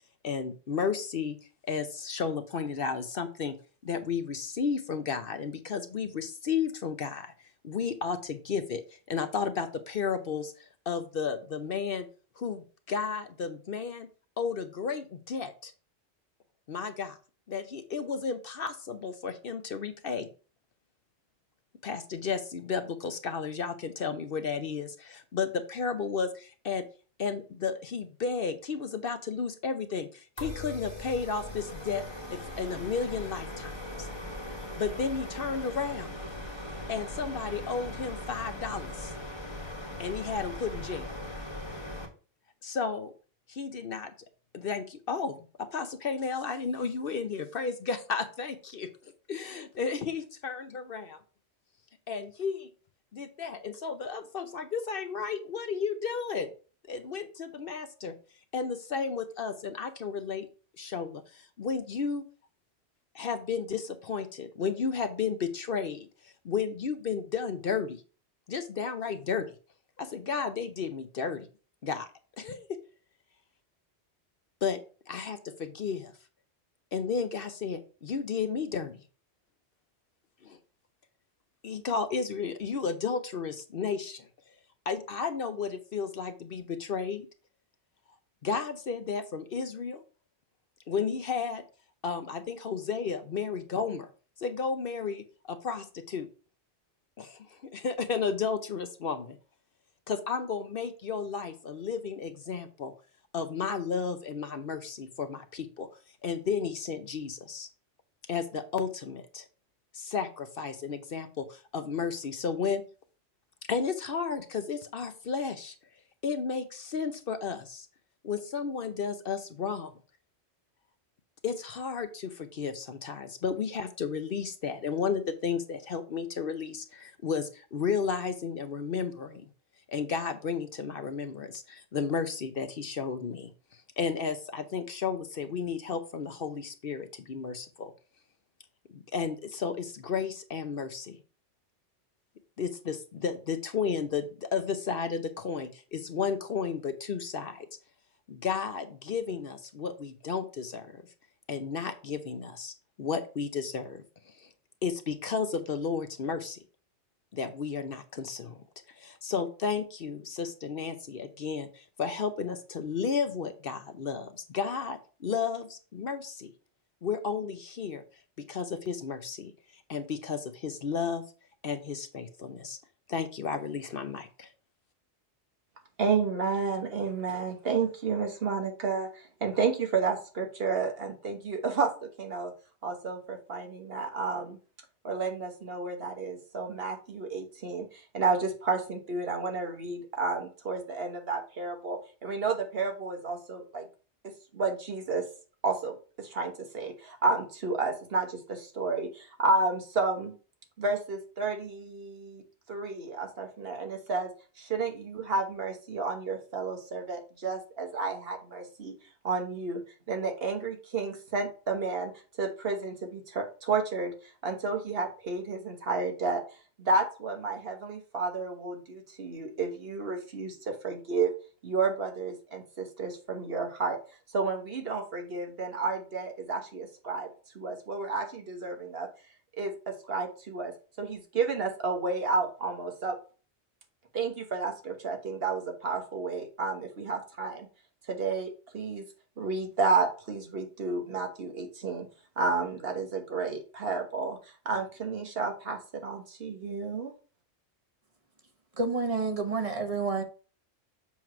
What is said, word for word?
And mercy, as Shola pointed out, is something that we receive from God. And because we've received from God, we ought to give it. And I thought about the parables of the, the man who God, the man owed a great debt, my God, that he it was impossible for him to repay. Pastor Jesse, biblical scholars, y'all can tell me where that is. But the parable was, and and the he begged. He was about to lose everything. He couldn't have paid off this debt in a million lifetimes. But then he turned around and somebody owed him five dollars and he had him put in jail. So he did not, thank you. Oh, Apostle Kanell, I didn't know you were in here. Praise God. Thank you. And he turned around and he did that. And so the other folks like, this ain't right. What are you doing? It went to the master. And the same with us. And I can relate, Shola. When you have been disappointed, when you have been betrayed, when you've been done dirty, just downright dirty. I said, God, they did me dirty, God. But I have to forgive. And then God said, you did me dirty. He called Israel, you adulterous nation. I, I know what it feels like to be betrayed. God said that from Israel when he had, um, I think Hosea marry Gomer. Said, go marry a prostitute, an adulterous woman, because I'm going to make your life a living example of my love and my mercy for my people. And then he sent Jesus as the ultimate sacrifice, an example of mercy. So when, and it's hard because it's our flesh. It makes sense for us when someone does us wrong. It's hard to forgive sometimes, but we have to release that. And one of the things that helped me to release was realizing and remembering, and God bringing to my remembrance the mercy that he showed me. And as I think Shola said, we need help from the Holy Spirit to be merciful. And so it's grace and mercy. It's this, the, the twin, the other side of the coin. It's one coin, but two sides. God giving us what we don't deserve and not giving us what we deserve. It's because of the Lord's mercy that we are not consumed. So thank you, Sister Nancy, again, for helping us to live what God loves. God loves mercy. We're only here because of his mercy and because of his love and his faithfulness. Thank you. I release my mic. Amen. Amen. Thank you, Miss Monica. And thank you for that scripture. And thank you, Apostle Kanell, also for finding that um, or letting us know where that is. So Matthew eighteen. And I was just parsing through it. I want to read um, towards the end of that parable. And we know the parable is also like, it's what Jesus also is trying to say um, to us. It's not just the story. Um, so verses thirty-three, I'll start from there. And it says, shouldn't you have mercy on your fellow servant just as I had mercy on you? Then the angry king sent the man to prison to be tor- tortured until he had paid his entire debt. That's what my heavenly Father will do to you if you refuse to forgive your brothers and sisters from your heart. So when we don't forgive, then our debt is actually ascribed to us. What we're actually deserving of is ascribed to us. So he's given us a way out almost. So thank you for that scripture. I think that was a powerful way. Um, if we have time today, please read that. Please read through Matthew eighteen. Um, that is a great parable. Um, Kanisha, I'll pass it on to you. Good morning. Good morning, everyone.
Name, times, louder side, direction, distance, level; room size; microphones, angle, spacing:
voice 1, 0.2-1.4 1.7-3.6 3.8-7.3 7.6-12.1 12.4-14.1 14.4-15.7 16.7-17.2 17.5-20.3 21.8-26.8 27.2-32.0 32.3-34.1 34.8-36.2 36.9-39.1 40.0-41.1 42.6-43.1 43.5-44.1 44.5-48.9 49.3-51.2 52.1-52.7 53.1-56.5 56.9-58.1 58.5-60.5 60.8-62.2 63.1-68.0 68.5-69.5 70.0-71.5 71.8-72.1 72.4-72.8 74.6-74.8 75.1-76.1 76.9-79.0 80.4-80.6 81.6-84.3 84.9-87.3 88.4-90.0 90.9-91.6 92.0-94.1 94.4-96.3 97.2-99.4 100.1-102.9 103.3-105.9 106.2-107.7 108.3-109.5 109.9-112.8 113.7-115.7 116.2-117.9 118.2-119.9 121.4-129.4 129.9-133.5 134.0-137.9 138.9-141.2 142.6-147.7 148.3-151.0 151.5-154.5 154.8-156.6 157.3-158.6 158.9-166.5 167.0-168.0 168.5-171.2 171.6-172.8 173.1-174.5, left 6 dB, 55° left, 0.9 m, -33 dB
sound 1, 30.4-42.1, left 1 dB, 25° left, 1.4 m, -39 dB
voice 2, 176.0-182.5 182.8-184.6 185.0-193.9 194.2-195.2 195.6-200.3 200.8-202.4 202.7-204.3 204.6-209.0 209.2-209.8 210.1-212.1 212.4-214.1 214.4-216.4 216.8-221.3 221.6-224.0 224.3-227.3 227.5-229.1 229.6-233.2 234.1-237.7 238.1-239.0 239.4-242.1 242.4-244.4 244.6-247.1, right 4 dB, 60° right, 1.4 m, -31 dB
voice 3, 248.8-250.2, right 4 dB, 35° right, 0.9 m, -29 dB
7.2 x 3.0 x 5.9 m
omnidirectional pair, 1.2 m